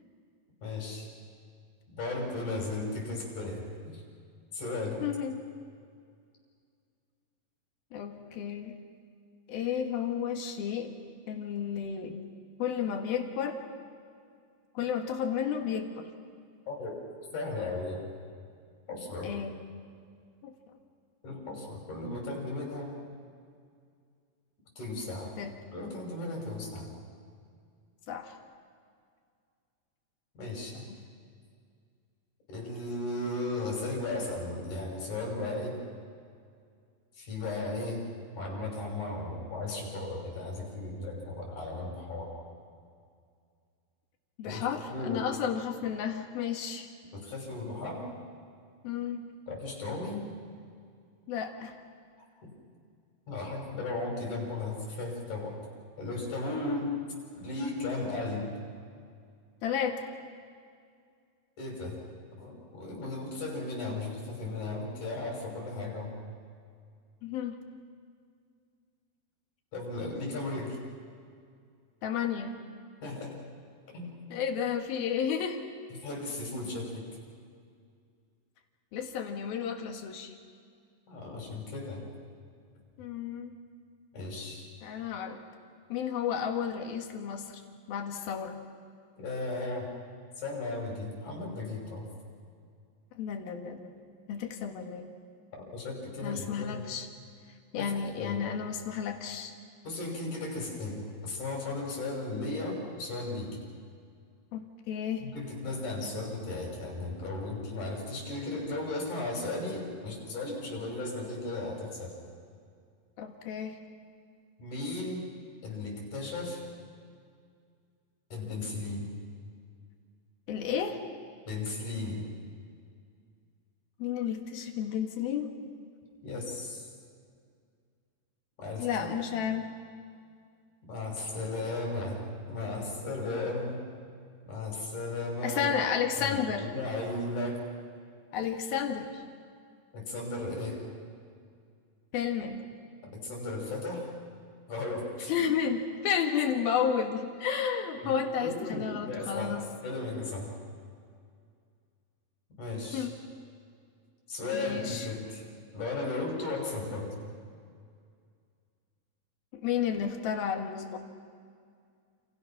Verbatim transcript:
ماشي. برضه لازلت كسبان. سؤالك. اوكي. ايه هو الشيء اللي كل ما بيكبر، كل ما بتاخد منه بيكبر؟ أوه، سهلة أوي. حفرة. ايه؟ الحفرة كل ما تاخدي منها بتوسع، ت- كل ما تاخدي منها توسع. صح. ماشي. ال- ازاي بقى أسأل يعني سؤال بقى إيه، في بقى إيه معلومات عامة وعايز شطارة كده، عايزك تبقي مذاكرة بقى على جنب حوار. بحر؟ انا الحوت. اصلا بخاف منها. ماشي. بتخافي من البحر؟ مم. متعرفيش تعومي؟ لا. اه حتى لو عمتي جنبه هتخافي طبعا. الأخطبوط ليه كام قلب؟ ثلاثة. إيه ده؟ وبتخافي منها ومش بتخافي منها وأنت عارفة كل حاجة أهو. طب ليه كام رجل؟ ثمانية. ايه ده؟ في ايه؟ بتحب السي فود شكلك. لسه من يومين واكلة سوشي. آه عشان كده. مم. ماشي. انا هقولك، مين هو اول رئيس لمصر بعد الثورة؟ ياه سهلة أوي دي، محمد نجيب طبعا. لا لا لا لا، هتكسب ولا ايه؟ آه شكلك انا كده شكلك. مسمحلكش. يعني يعني انا مسمحلكش. بصي انت كده كسبانة، بس هو فاضل سؤال ليا وسؤال ليكي. اوكي. ممكن تتنازلي عن السؤال بتاعك، يعني لو انت ما عرفتيش كده كده تجاوبي اصلا على سؤالي، مش سؤالك مش هيبقى ليه لازمة، كده كده هتخسري. اوكي. مين اللي اكتشف البنسلين؟ الايه؟ بنسلين. مين اللي اكتشف البنسلين؟ يس. مع لا السلامة. مش عارف. مع السلامة. مع السلامة. مع السلامة. استنى، الكسندر. لك. الكسندر. الكسندر ايه؟ فيلمين. الكسندر الفتح. غلط. فيلمين فيلمين بقول. هو انت عايز تخليها غلط لا صح، وخلاص. كلامك صح. ماشي. سؤال يا ماشي. ستي، لو انا جاوبته اكسب برضه. مين اللي اخترع المصباح؟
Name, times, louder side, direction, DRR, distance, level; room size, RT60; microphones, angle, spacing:
voice 1, 0.6-1.1 1.9-4.0 4.5-5.0 16.7-17.0 17.3-18.1 18.9-19.3 21.2-23.0 24.8-25.4 25.7-26.9 30.3-30.9 32.5-35.8 37.2-38.1 38.3-42.3 44.5-44.6 44.9-45.3 47.1-48.1 49.5-50.2 52.2-52.5 53.3-55.6 56.0-57.0 57.4-58.6 61.6-62.0 62.4-66.2 69.7-70.8 73.0-73.3 73.9-74.1 75.9-77.1 81.1-82.1 84.1-84.7 89.2-89.9 90.4-92.1 95.5-96.9 97.7-98.4 99.8-103.6 105.2-112.1 114.6-115.3 115.6-116.6 118.3-119.1 121.5-122.3 126.2-126.9 128.6-129.1 130.9-133.9 134.4-135.6 136.2-137.6 139.9-140.8 143.0-144.1 144.7-145.4 148.0-148.1 148.4-150.6 152.6-153.1 154.3-155.4 155.7-157.2, left 2 dB, 55° left, -1 dB, 7.5 m, -35 dB
voice 2, 5.0-5.4 7.9-8.7 9.5-10.9 11.3-12.2 12.6-13.6 14.8-16.1 19.2-19.6 20.4-20.5 25.4-25.5 26.8-26.9 28.1-28.3 30.9-31.0 44.4-46.9 48.8-49.2 51.3-51.7 59.6-60.0 67.2-67.6 72.0-72.6 74.3-75.6 78.9-80.3 83.0-83.5 84.8-85.4 85.9-87.6 87.9-88.6 93.2-93.9 94.3-95.1 96.2-97.1 97.7-99.5 104.5-105.3 113.2-113.8 120.5-121.0 124.0-125.5 128.8-129.7 135.4-136.7 138.3-139.2 142.1-142.6 145.3-149.7 152.9-153.2 154.5-155.1 159.5-161.0, left 8 dB, 90° left, 5 dB, 3.6 m, -32 dB
29.5 x 28.5 x 6.0 m, 2.2 s
omnidirectional pair, 4.1 m